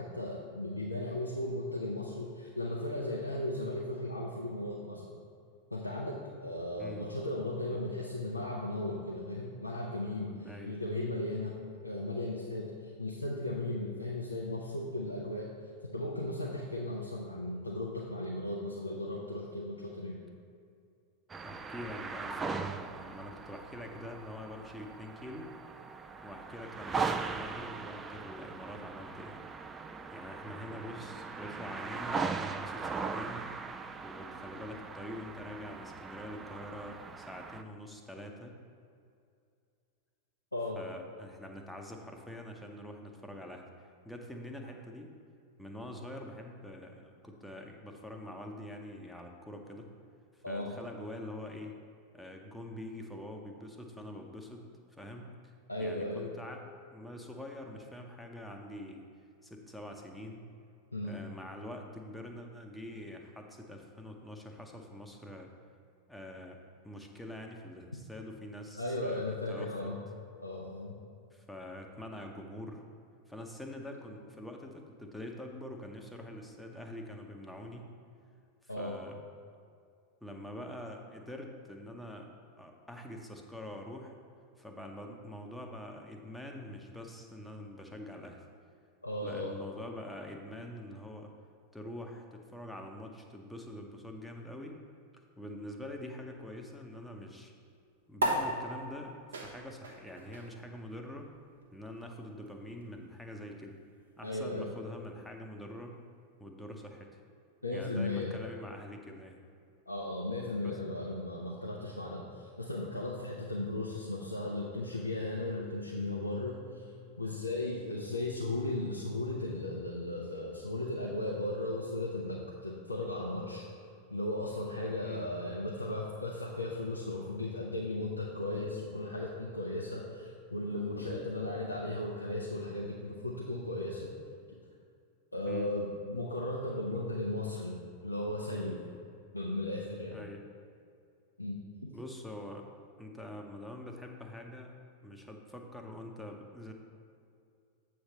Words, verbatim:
حتى بيبان قوي سوق المنتج المصري لما فرقه زي الاهلي والزمالك يروحوا يلعبوا في الامارات مثلا. فانت عندك آه امم. ماتشات الامارات دايما بتحس ان الملعب منور كده، فاهم؟ ملعب جميل، ايوه. الجماهير مليانه، آه مليان الاستاد، الاستاد جميل، فاهم ازاي؟ مبسوط بالاجواء. فانت ممكن مثلا تحكي لنا مثلا عن تجربتك مع الامارات، مثلا جربت رحت الماتشات هناك؟ احكي لك بقى ثانية. ما انا كنت بحكي لك ده ان هو انا بمشي اتنين كيلو، واحكي لك لما رحت الامارات عملت ايه. يعني احنا هنا بص بيطلع علينا خمسة ساعتين، وخلي بالك الطريق وانت راجع من اسكندريه للقاهره ساعتين ونص ثلاثه. اه. فاحنا بنتعذب حرفيا عشان نروح نتفرج على اهلي. جات لي منين الحته دي؟ من وانا صغير بحب، كنت بتفرج مع والدي يعني على الكوره كده، اه. فاتخلق جوايا اللي هو ايه، آه، الجون بيجي فبابا بيتبسط فانا بتبسط، فاهم؟ يعني ايوه كنت ايوه. ع- ما صغير مش فاهم حاجه، عندي ست سبع سنين. آه، امم. مع الوقت كبرنا، جه حادثة ألفين واتناشر حصل في مصر، آه، مشكلة يعني في الاستاد، وفي ناس ايوه انا آه، فاكر. اه. توفت، اه. فاتمنع الجمهور. فأنا السن ده كنت في الوقت ده كنت ابتديت أكبر، وكان نفسي أروح الاستاد، أهلي كانوا بيمنعوني. اه. فلما بقى قدرت إن أنا أحجز تذكرة وأروح، فبقى الموضوع بقى إدمان، مش بس إن أنا بشجع الأهلي، لا اه. الموضوع بقى ادمان، ان هو تروح تتفرج على الماتش تتبسط انبساط جامد قوي. وبالنسبه لي دي حاجه كويسه، ان انا مش باخد الكلام ده في حاجه صح، يعني هي مش حاجه مضره ان انا اخد الدوبامين من حاجه زي كده، احسن ايوه ما ايوه. اخدها من حاجه مضره وتضر صحتي. يعني دايما مية في المية. كلامي مع اهلي كده يعني. اه اه بس. مية في المية. انا ما ما اقتنعتش مع ده. بس انا اقتنعت في حته البروسيس نفسها اللي بتمشي بيها هنا واللي بتمشي بيها بره. وازاي ازاي سهوله سهوله ال ال ال سهوله الاجواء بره، وسهوله انك تتفرج على الماتش اللي هو اصلا حاجه مم. يعني بدفع بدفع فيها فلوس، فالمفروض بيتقدم لي منتج كويس وكل حاجه تكون كويسه. والمنشآت اللي انا قاعد عليها والكراسي والحاجات دي المفروض تكون كويسه. مم. آه مقارنه بالمنتج المصري اللي هو سيء، من من الاخر يعني. اي. مم. بص، هو انت مادام بتحب حاجه مش هتفكر وانت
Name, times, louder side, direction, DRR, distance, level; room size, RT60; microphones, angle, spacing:
voice 1, 0.0-5.2 5.7-11.5 11.8-12.7 13.0-15.5 15.8-20.2 40.5-40.8 50.4-50.8 55.7-56.3 60.9-61.2 68.8-70.0 70.4-70.9 78.7-79.0 89.0-89.6 104.2-104.7 107.6-108.4 109.9-116.9 117.2-123.6 124.1-134.1 135.3-138.8 139.3-140.2 141.4-141.6, left 2 dB, 85° left, -3 dB, 0.7 m, -36 dB
voice 2, 10.4-10.7 21.4-25.5 26.2-29.7 30.1-33.5 34.0-38.5 40.8-43.7 44.0-45.1 45.6-49.9 50.3-51.7 52.1-54.6 54.9-55.3 55.8-56.6 56.9-59.1 59.4-60.4 61.0-65.5 66.1-69.9 71.3-72.8 73.3-77.9 78.6-79.2 80.2-82.3 82.6-84.1 84.6-88.4 89.2-91.3 91.7-94.8 95.4-97.5 98.1-101.3 101.7-103.8 104.2-106.0 106.4-107.1 107.7-109.4 110.6-110.8 125.0-125.3 131.0-131.2 135.5-135.7 140.1-140.4 141.9-142.6 143.0-144.8 145.0-146.7, left 1 dB, 5° left, 2 dB, 0.8 m, -45 dB
sound 1, 21.3-37.6, right 4 dB, 15° right, 0.3 m, -39 dB
sound 2, 98.2-105.0, right 1 dB, 70° right, 1.0 m, -39 dB
8.0 x 3.4 x 6.5 m, 2.3 s
figure-of-eight pair, 90°, 0 cm